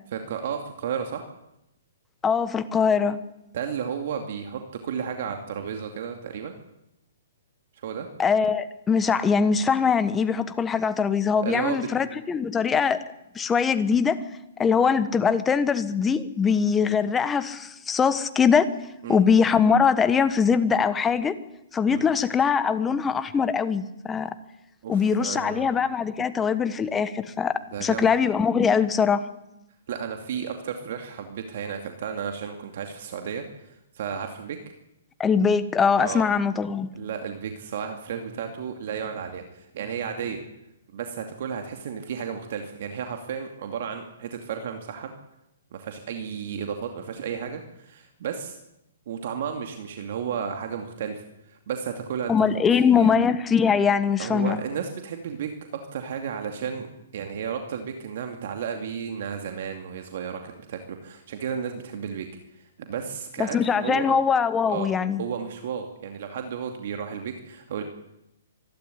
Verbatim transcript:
في الق... اه في القاهرة صح؟ اه، في القاهرة. ده اللي هو بيحط كل حاجة على الترابيزة كده تقريبا، مش هو ده؟ آه مش ع... يعني مش فاهمة يعني ايه بيحط كل حاجة على ترابيزة. هو اللي بيعمل هو الفرايد بت... تشيكن بطريقة شوية جديدة، اللي هو اللي بتبقى التندرز دي بيغرقها في صوص كده، مم. وبيحمرها تقريبا في زبدة او حاجة، فبيطلع مم. شكلها او لونها احمر قوي. ف اوف وبيرش عليها آه، بقى بعد كده توابل في الاخر، ده فشكلها جامد. بيبقى مغري قوي بصراحة. لا انا في اكتر فراخ حبيتها هنا اكلتها انا عشان كنت عايش في السعودية، فعارف البيك. البيك، اه اسمع اه عنه طبعا. لا البيك الصراحة الفراخ بتاعته لا يعلى عليها. يعني هي عادية، بس هتاكلها هتحس ان في حاجة مختلفة. يعني هي حرفيا عبارة عن حتة فرخة مسحب، ما فيهاش اي اضافات، ما فيهاش اي حاجة بس. وطعمها مش مش اللي هو حاجة مختلفة، بس هتاكلها انت امال ايه مبسوط. المميز فيها يعني؟ مش هو فاهمة. الناس بتحب البيك اكتر حاجة علشان يعني هي رابطة البيك انها متعلقة بيه، انها زمان وهي صغيرة كانت بتاكله، عشان كده الناس بتحب البيك. بس بس مش كأكل عشان هو هو واو اه يعني. هو مش واو. يعني لو حد هو كبير راح البيك او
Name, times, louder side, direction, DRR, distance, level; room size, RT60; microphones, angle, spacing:
voice 1, 0.1-1.3 3.5-6.5 7.8-8.1 11.4-11.9 19.0-19.2 21.9-22.1 24.8-25.8 27.7-28.3 29.9-33.7 33.9-34.6 36.0-36.3 36.9-40.4 40.9-45.1 45.7-48.6 49.1-53.1 54.2-62.3 62.5-64.2 64.7-64.9 65.2-67.8, right 7 dB, 55° right, 5 dB, 2.5 m, -33 dB
voice 2, 2.2-3.2 8.2-13.0 13.3-14.1 14.6-18.7 19.1-21.3 21.7-24.3 24.9-29.2 35.2-36.9 52.3-54.6 63.4-65.2, left 6 dB, 10° left, 12 dB, 1.1 m, -22 dB
25.5 x 12.0 x 9.9 m, 0.86 s
hypercardioid pair, 160°, 0 cm